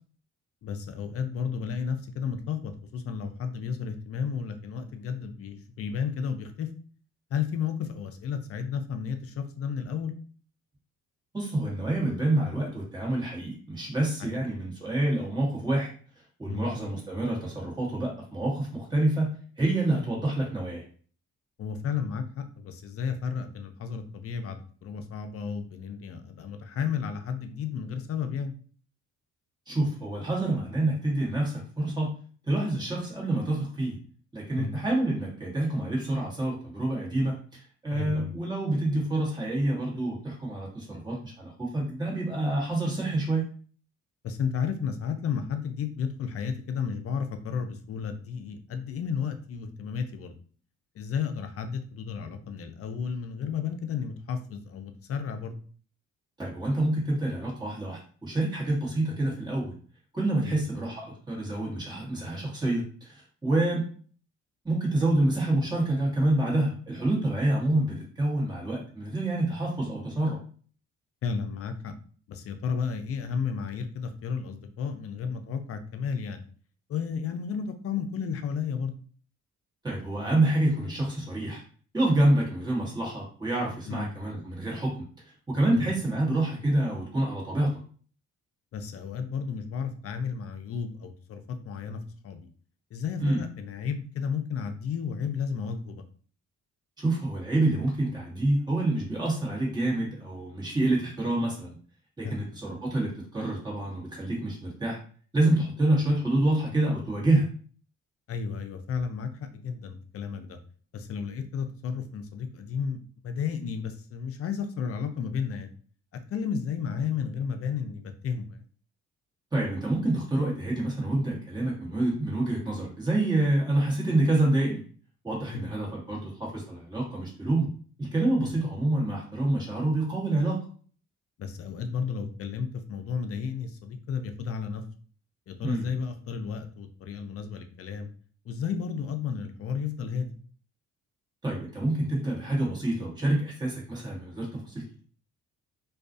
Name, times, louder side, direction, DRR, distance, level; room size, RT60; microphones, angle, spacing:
voice 1, 0.6-6.7 7.3-10.1 14.2-14.4 16.5-16.7 21.6-28.5 34.5-34.7 37.9-38.3 44.2-50.3 51.0-55.6 60.4-60.6 71.2-71.9 72.3-76.4 76.9-78.9 83.9-84.1 85.7-86.0 88.7-92.5 92.9-96.0 102.2-102.5 108.3-110.6 110.9-113.0 113.2-115.7 116.3-118.6 125.5-125.6 128.4-128.5 131.4-134.8 135.5-138.1 138.5-140.3, left 6 dB, 50° left, 7 dB, 0.5 m, -33 dB
voice 2, 11.3-15.9 16.4-19.3 19.6-20.8 29.7-32.1 32.5-34.0 34.3-43.4 56.4-59.7 60.1-63.8 64.6-70.4 79.8-81.6 81.9-85.1 85.5-87.7 93.2-93.4 97.0-101.8 102.2-105.0 105.3-107.5 119.5-124.8 125.2-127.7 128.0-130.6 135.6-135.9 141.4-145.0, right 1 dB, 15° right, -4 dB, 1.2 m, -27 dB
2.3 x 2.3 x 2.5 m, 0.43 s
cardioid pair, 90°, 30 cm